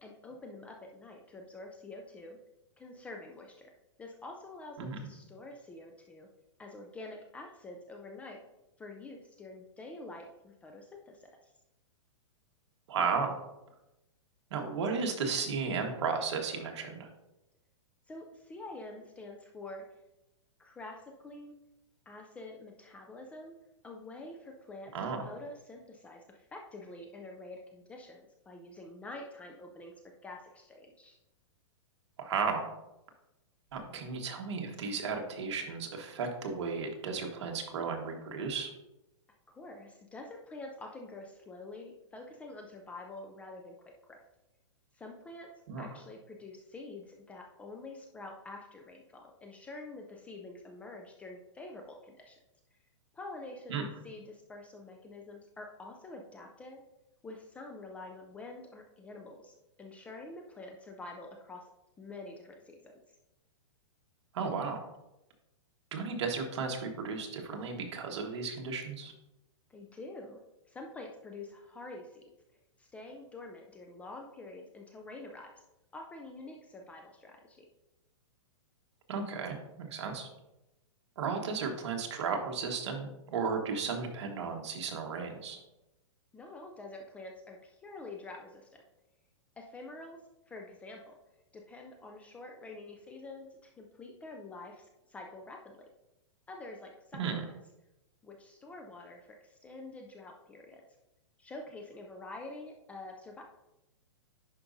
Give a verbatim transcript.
and open them up at night to absorb C O two, conserving moisture. This also allows them to Mhm. store C O two as organic acids overnight for use during daylight for photosynthesis. Wow. Now, what is the CAM process you mentioned? So, CAM stands for crassicling acid metabolism, a way for plants to Oh, photosynthesize effectively in arrayed conditions by using nighttime openings for gas exchange. wow. Now, can you tell me if these adaptations affect the way desert plants grow and reproduce? Of course, desert plants often grow slowly, focusing on survival rather than quick growth. Some plants Hmm. actually produce seeds that only sprout after rainfall, ensuring that the seedlings emerge during favorable conditions. Pollination and Hmm. seed dispersal mechanisms are also adapted, with some relying on wind or animals, ensuring the plant's survival across many different seasons. Oh, wow. Do any desert plants reproduce differently because of these conditions? They do. Some plants produce hardy seeds, staying dormant during long periods until rain arrives, offering a unique survival strategy. Okay, makes sense. Are all desert plants drought resistant, or do some depend on seasonal rains? Not all desert plants are purely drought resistant. Ephemerals, for example, depend on short rainy seasons to complete their life cycle rapidly. Others, like Hmm. succulents, which store water for extended drought periods, showcasing a variety of survival.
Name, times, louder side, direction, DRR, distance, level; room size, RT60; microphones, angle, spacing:
voice 1, 0.0-2.4 2.8-3.7 4.0-6.3 6.6-8.4 8.8-11.3 18.1-19.8 20.6-21.5 22.1-23.6 23.8-29.9 30.2-31.2 39.5-44.2 44.9-45.5 45.8-52.4 53.1-56.8 57.2-61.7 62.0-62.9 69.7-70.4 70.7-72.3 72.8-75.6 75.9-77.7 86.3-88.8 89.6-90.2 90.5-91.2 91.5-95.9 96.5-97.5 98.2-100.8 101.4-103.4, left 2 dB, 10° left, 2 dB, 0.4 m, -47 dB
voice 2, 4.8-5.1 12.9-13.4 14.5-17.1 24.9-25.2 32.2-32.6 33.7-38.7 45.7-45.9 53.7-53.9 64.3-64.8 65.9-69.1 79.1-80.3 81.2-85.6 97.2-97.4, right 5 dB, 60° right, 2 dB, 1.4 m, -34 dB
10.5 x 5.0 x 2.6 m, 0.93 s
hypercardioid pair, 155°, 16 cm